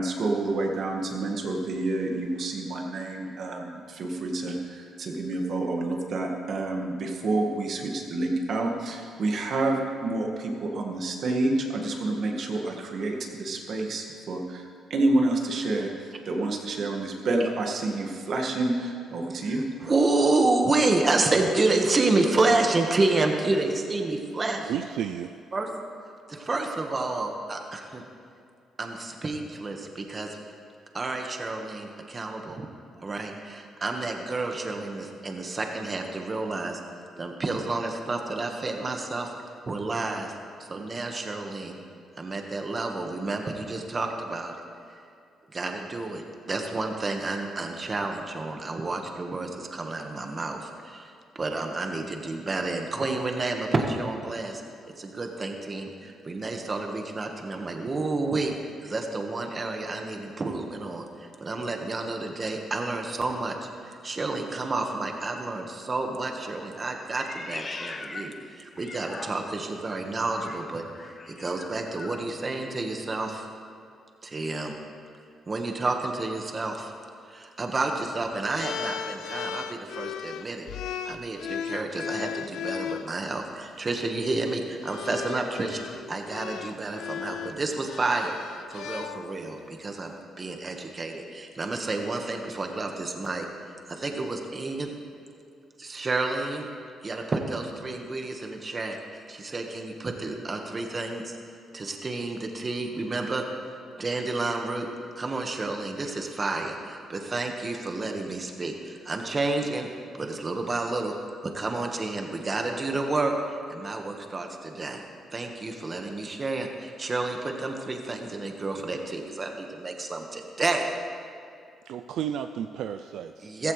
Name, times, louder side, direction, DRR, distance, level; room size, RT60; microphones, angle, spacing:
voice 1, 0.0-14.6 14.9-15.9 16.2-19.7, right 2 dB, 60° right, 1 dB, 1.9 m, -28 dB
voice 2, 19.8-24.7 25.5-25.8 26.3-28.0 28.8-30.4 30.9-32.7 33.0-36.8 37.2-39.3 39.7-40.3 40.6-41.8 42.2-44.5 45.5-51.1 51.4-54.6 55.0-73.5 74.2-74.7 75.5-76.9 77.3-80.7 81.0-85.8 86.1-88.4 88.7-93.5 93.9-94.9 95.8-96.7 97.0-99.0 99.3-101.4 101.7-103.4 104.0-104.9 105.2-109.9 110.1-111.1 111.4-113.3 113.7-115.0 115.3-120.8 123.4-123.7, right 3 dB, 30° right, 3 dB, 1.5 m, -30 dB
voice 3, 24.7-25.4 121.9-123.7, right 9 dB, 80° right, 8 dB, 0.4 m, -33 dB
Meow, 67.1-69.7 70.3-72.3, left 3 dB, 35° left, 0.8 m, -41 dB
sound 1, 78.6-83.1 84.1-84.3 84.8-89.6, left 8 dB, 80° left, 0.5 m, -36 dB
15.0 x 15.0 x 3.3 m, 2.5 s
cardioid pair, 90°, 0 cm